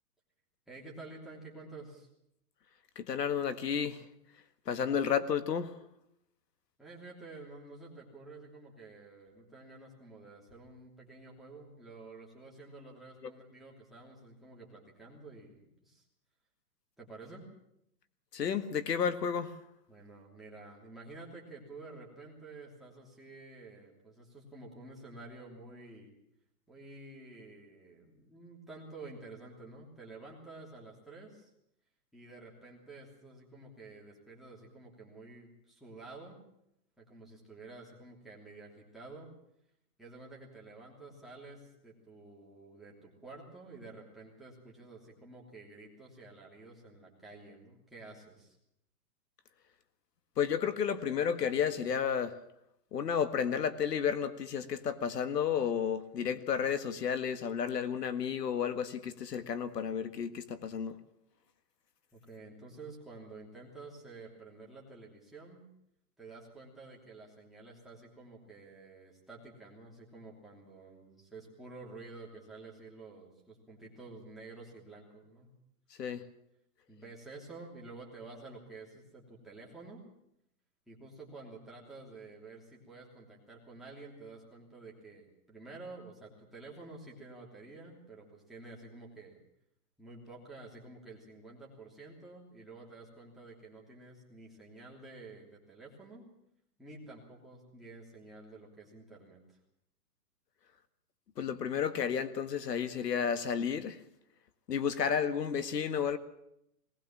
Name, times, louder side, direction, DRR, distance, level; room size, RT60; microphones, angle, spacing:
voice 1, 0.7-2.1 6.8-16.0 17.0-17.5 19.9-26.1 26.7-31.5 32.1-36.4 37.0-39.3 40.0-48.5 62.1-65.7 66.2-75.5 76.9-80.0 80.9-89.4 90.0-96.3 96.8-99.6, right 3 dB, ahead, -5 dB, 3.0 m, -50 dB
voice 2, 3.0-4.0 4.7-5.7 18.3-19.5 50.4-52.4 52.9-61.0 76.0-76.2 101.4-104.0 104.7-106.2, left 7 dB, 80° left, 11 dB, 1.9 m, -32 dB
19.5 x 19.5 x 7.4 m, 0.78 s
hypercardioid pair, 165°, 48 cm